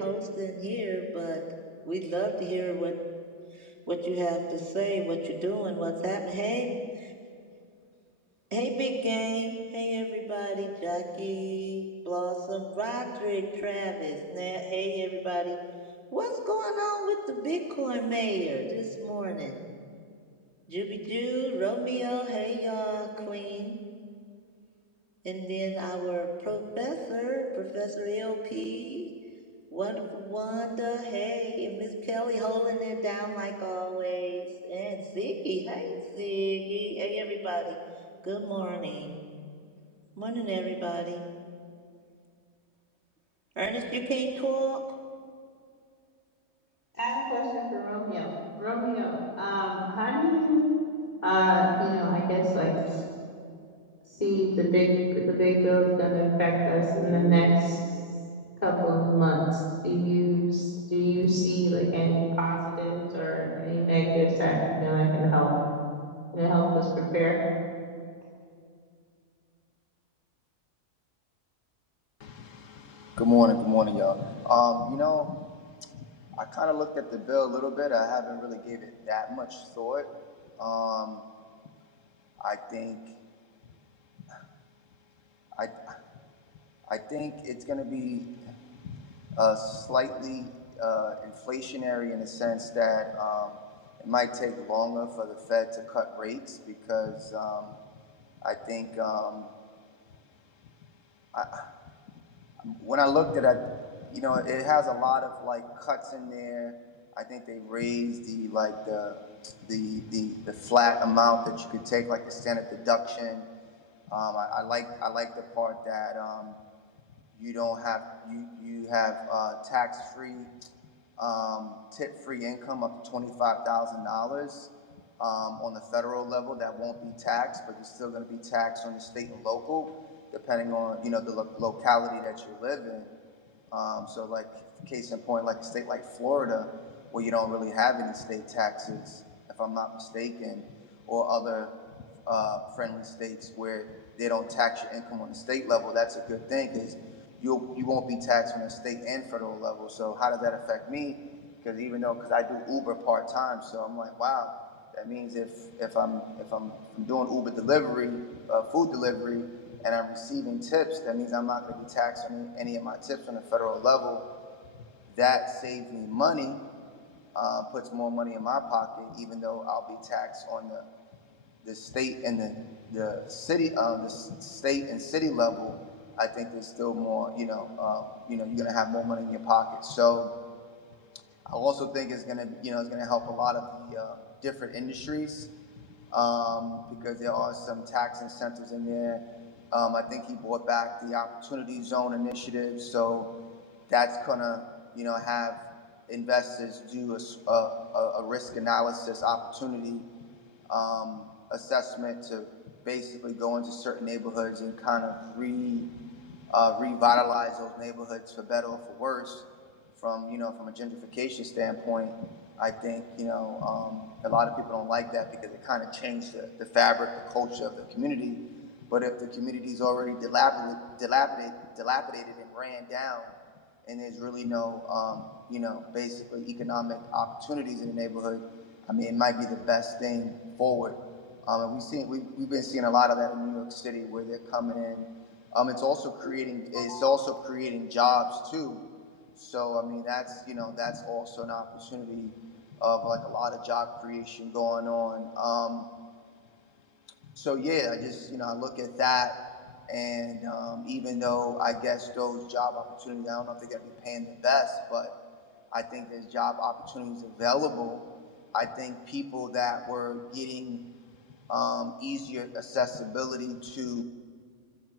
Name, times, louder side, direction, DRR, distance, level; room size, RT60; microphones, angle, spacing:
voice 1, 0.0-1.4 1.9-2.9 3.5-7.1 8.5-15.6 16.1-19.6 20.7-23.8 25.2-29.1 29.7-37.8 38.2-39.2 40.2-41.2 43.6-44.8, right 1 dB, 45° right, 2 dB, 3.6 m, -31 dB
voice 2, 47.0-48.3 48.6-50.7 51.2-53.0 54.1-58.0 58.6-65.5 66.3-67.4, right 1 dB, 30° left, -2 dB, 4.3 m, -25 dB
voice 3, 72.2-75.5 75.8-80.1 80.6-81.2 82.4-83.0 84.3-84.5 85.5-86.0 86.9-88.6 88.8-90.5 90.8-93.6 94.0-97.8 98.4-99.5 101.3-101.7 102.6-103.8 104.1-106.7 107.2-113.4 114.1-116.5 117.4-120.5 121.2-124.7 125.2-129.9 130.3-133.1 133.7-134.4 134.8-136.7 137.1-139.2 139.6-140.6 141.1-141.7 142.3-143.9 144.2-147.1 147.4-151.2 151.6-154.5 154.9-155.5 155.8-158.2 158.5-159.4 159.7-164.2 165.1-166.6 167.3-170.8 171.6-175.8 176.2-180.3 181.5-185.5 186.1-189.2 189.7-193.3 193.9-194.6 194.9-195.6 196.1-200.0 200.7-202.5 202.9-209.4 210.0-212.3 212.6-218.4 218.9-223.3 223.9-225.2 225.5-228.4 228.9-230.9 231.4-235.1 235.5-238.8 239.4-242.3 242.8-245.8 247.4-249.3 249.9-255.1 255.7-258.0 258.5-260.8 261.5-264.0, left 6 dB, 65° left, 11 dB, 1.5 m, -30 dB
26.0 x 25.5 x 6.0 m, 2.2 s
omnidirectional pair, 1.5 m